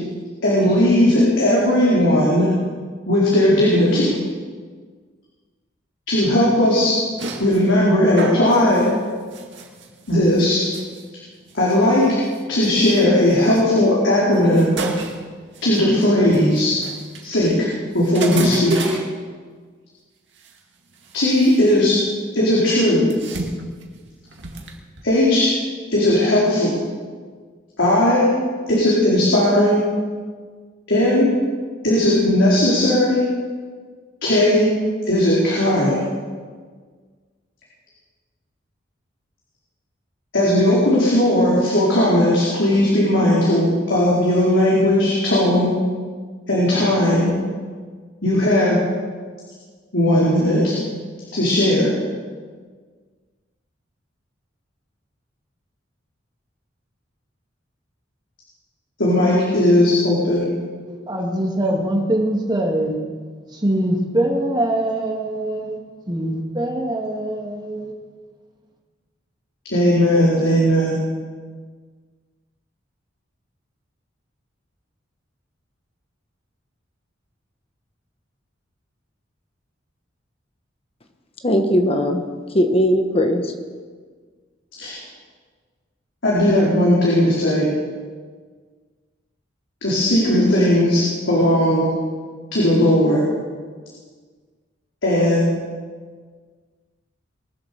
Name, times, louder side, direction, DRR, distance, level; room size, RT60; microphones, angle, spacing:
voice 1, 0.4-2.5 3.1-4.1 6.1-6.9 7.4-8.8 10.1-10.6 11.5-12.0 12.5-14.7 15.6-16.7 17.2-17.7 17.9-18.8 21.1-22.0 22.3-23.1 25.0-25.5 25.9-26.8 27.8-28.3 28.7-29.8 30.9-31.3 31.8-33.2 34.2-34.7 35.1-36.0 40.3-45.7 46.5-47.3 48.2-48.8 49.9-50.7 51.3-51.9 59.0-60.5 69.7-71.0 84.8-84.9 86.2-87.7 89.8-91.0 91.3-91.9 92.5-93.2 95.0-95.5, left 1 dB, 85° left, -7 dB, 4.4 m, -17 dB
sound 1, 7.0-19.1 20.4-20.5 20.9-22.2 22.5-25.0, right 2 dB, 65° right, 2.2 m, -32 dB
voice 2, 60.9-63.0 63.5-65.8 66.1-67.9, right 1 dB, 25° right, 1 dB, 2.2 m, -23 dB
voice 3, 81.4-83.5, equal, 30° left, 5 dB, 1.3 m, -19 dB
22.5 x 8.0 x 6.9 m, 1.5 s
head